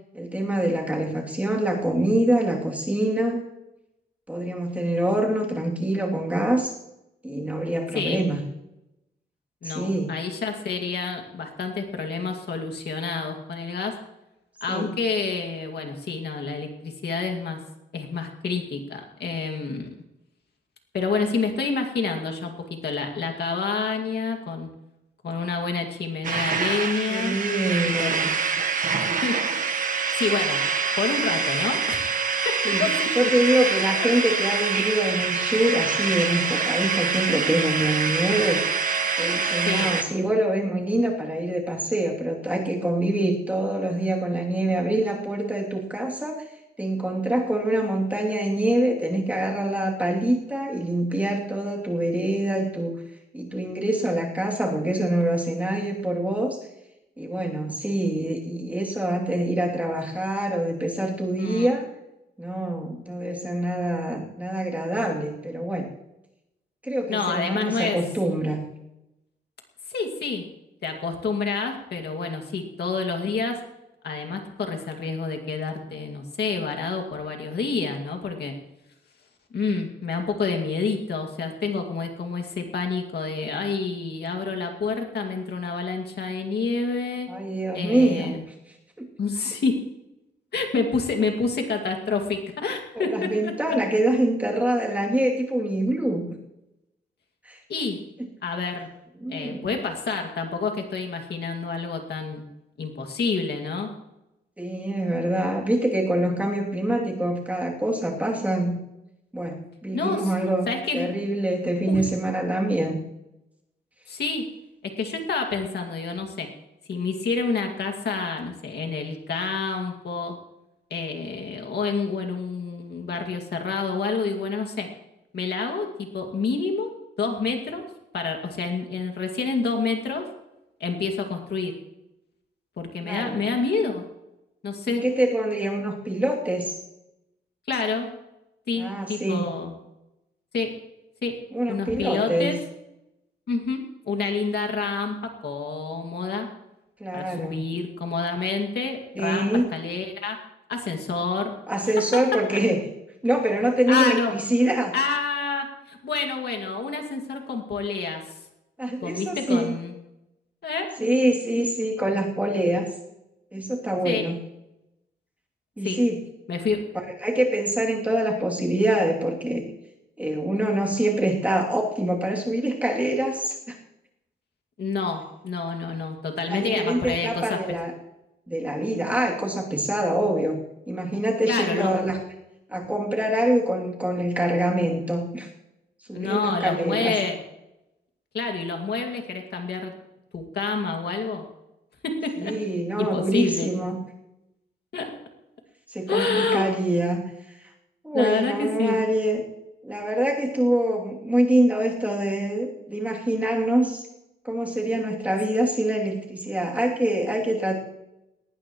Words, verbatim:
el tema de la calefacción, la comida, la cocina. Podríamos tener horno tranquilo con gas y no habría problema. Sí, no, Sí, ahí ya serían bastantes problemas solucionados con el gas, sí, aunque, bueno, sí, no, la electricidad es más, es más crítica. Em, pero bueno, sí, me estoy imaginando ya un poquito la, la cabaña con, con una buena chimenea a leña. sí, Sí, bueno, por un rato, ¿no? sí. Yo te digo que la gente que ha vivido en el sur, así en nuestro país, por ejemplo, que es donde hay nieve, te dicen, no, Sí, sí, vos lo ves muy lindo para ir de paseo, pero hay que convivir todos los días con la nieve. Abrís la puerta de tu casa, te encontrás con una montaña de nieve, tenés que agarrar la palita y limpiar toda tu vereda y tu, y tu ingreso a la casa, porque eso no lo hace nadie por vos. Y bueno, sí, y, y eso antes de ir a trabajar o de empezar tu mm, día, no, no debe ser nada, nada agradable, pero bueno, creo que el no, ser además humano no se es. acostumbra. Sí, sí, te acostumbras, pero bueno, sí, todos los días, además corres el riesgo de quedarte, no sé, varado por varios días, ¿no? Porque mm, me da un poco de miedito, o sea, tengo como, como ese pánico de, ay, abro la puerta, me entra una avalancha de nieve, Ay, Dios mío, eh, sí, me puse, me puse catastrófica. por las ventanas quedas enterrada en la nieve tipo un iglú. Y, a ver, eh, Mm, puede pasar, tampoco es que estoy imaginando algo tan imposible, ¿no? sí, es verdad. Viste que con los cambios climáticos cada cosa pasan. Bueno, No, vivimos s- algo ¿sabes qué? terrible este fin de Justo, semana también. sí, es que yo estaba pensando, digo, no sé, si me hiciera una casa, no sé, en el campo, eh, o en, o en un barrio cerrado o algo, digo, bueno, no sé, me la hago tipo mínimo dos metros para, o sea, en- en- recién en dos metros empiezo a construir, porque me da, Claro. me da miedo, no ¿Y qué sé, te pondría? ¿Unos pilotes? claro, sí, Ah, sí, tipo, sí, sí, unos unos pilotes. pilotes. Ujú. Una linda rampa cómoda para Claro. subir cómodamente, rampa, Sí. escalera, ascensor. Ascensor porque, no, pero no tenés Ah, no. electricidad. Ah, bueno, bueno, un ascensor con poleas. Ah, Con, eso ¿viste? sí, Con... ¿Eh? sí, sí, sí, con las poleas. Eso está bueno. Sí, Y sí. sí, Me fui. pa- hay que pensar en todas las posibilidades porque eh, uno no siempre está óptimo para subir escaleras. No, no, no, no. Hay Totalmente. Y además por diferentes ahí hay etapas cosas de pesadas. la, de la vida. Ah, hay cosas pesadas, obvio. Imagínate Claro, yendo a, no. las- a comprar algo y con, con el cargamento, subiendo No, los escaleras. muebles. Claro, y los muebles, ¿querés cambiar tu cama o algo? Sí, no, Imposible. durísimo. Se complicaría. La verdad que Bueno, sí. Marie, la verdad que estuvo muy lindo esto de, de imaginarnos cómo sería nuestra vida sin la electricidad. Hay que, hay que tratar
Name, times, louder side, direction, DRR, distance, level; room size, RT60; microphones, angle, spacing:
voice 1, 0.1-3.4 4.3-6.7 7.2-8.4 9.6-10.1 14.7-15.0 27.1-28.3 32.6-32.9 33.2-38.6 39.2-46.4 46.8-52.9 53.3-56.7 57.2-61.9 62.4-65.9 66.8-68.7 87.3-88.3 89.0-89.1 93.0-96.3 97.4-97.6 99.2-99.6 104.6-108.8 109.3-110.7 110.9-113.0 133.0-133.4 134.9-136.8 138.8-139.5 141.5-142.6 147.0-147.6 149.2-149.7 151.7-152.8 153.2-154.9 158.8-159.7 161.0-162.9 163.5-164.4 165.8-166.2 167.2-169.7 170.2-173.8 176.5-177.9 178.5-180.6 180.9-182.2 182.7-185.5 186.1-187.2 192.4-194.0 195.9-197.2 198.0-199.4 199.8-204.0 204.4-207.8, right 1 dB, 10° right, -2 dB, 2.8 m, -25 dB
voice 2, 9.6-14.0 14.6-17.6 17.9-19.9 20.9-24.7 25.2-27.4 27.9-28.1 29.1-29.7 30.1-30.6 31.0-32.1 32.4-33.3 33.6-33.7 34.0-34.1 39.7-39.9 61.4-61.7 67.1-68.0 69.9-70.5 70.8-73.6 74.0-78.5 79.5-87.3 87.7-88.4 89.2-89.8 90.5-93.8 97.7-98.0 98.4-98.9 99.3-102.4 102.8-103.9 109.9-111.1 111.9-112.0 114.1-114.5 115.0-116.5 116.9-120.4 120.9-124.9 125.3-126.9 127.2-127.8 128.1-130.3 130.8-131.7 132.8-134.0 134.6-135.0 137.7-138.1 138.7-139.7 140.5-140.7 141.2-141.4 141.7-142.6 143.5-146.5 147.1-150.4 150.7-151.5 152.1-152.2 152.5-152.6 153.9-154.4 154.9-158.4 159.0-159.9 160.6-160.9 164.0-164.3 165.8-166.0 166.5-166.8 174.8-177.6 181.5-182.0 186.1-187.4 188.3-189.9 190.3-191.4 192.0-192.5 193.0-193.7 194.9-195.1 196.1-196.7 198.1-199.0, left 4 dB, 65° left, 3 dB, 2.1 m, -28 dB
sound 1, 26.2-40.0, right 5 dB, 50° right, 1.2 m, -25 dB
19.0 x 19.0 x 3.1 m, 0.91 s
wide cardioid pair, 175°, 18 cm